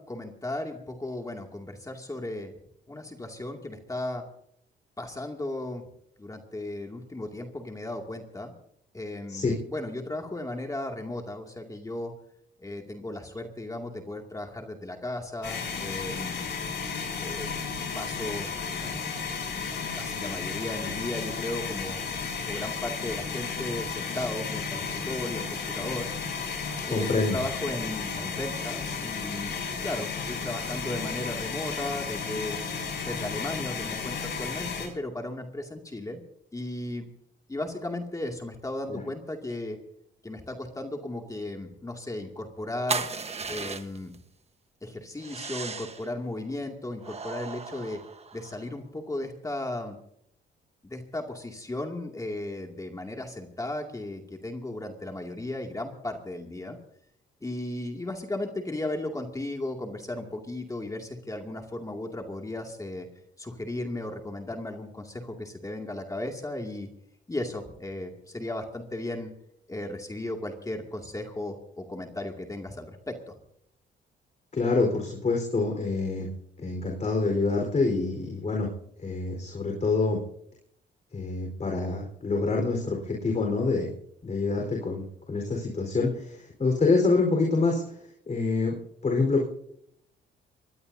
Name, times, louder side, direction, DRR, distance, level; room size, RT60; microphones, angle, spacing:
voice 1, 0.0-2.5 2.9-4.2 5.0-5.8 6.2-8.5 8.9-12.1 12.6-16.4 17.2-18.5 18.8-19.0 19.6-26.1 26.9-32.6 33.1-36.2 36.5-37.1 37.5-39.8 40.2-43.0 43.5-44.1 44.8-48.0 48.3-50.0 50.8-56.8 57.4-63.1 63.4-66.9 67.3-69.3 69.7-73.4, left 1 dB, 15° left, 2 dB, 2.4 m, -35 dB
Toilet flush, 15.4-34.9, left 5 dB, 65° left, 7.1 m, -33 dB
voice 2, 26.9-27.4 38.9-39.0 74.5-76.3 76.6-78.7 79.0-80.2 81.1-83.9 84.2-88.0 88.3-88.7 89.0-89.6, left 3 dB, 35° left, 0 dB, 4.5 m, -26 dB
sound 1, 42.9-44.2 45.2-46.1 47.0-48.7, right 5 dB, 30° right, 1.2 m, -35 dB
23.5 x 19.5 x 2.8 m, 0.71 s
cardioid pair, 90°, 20 cm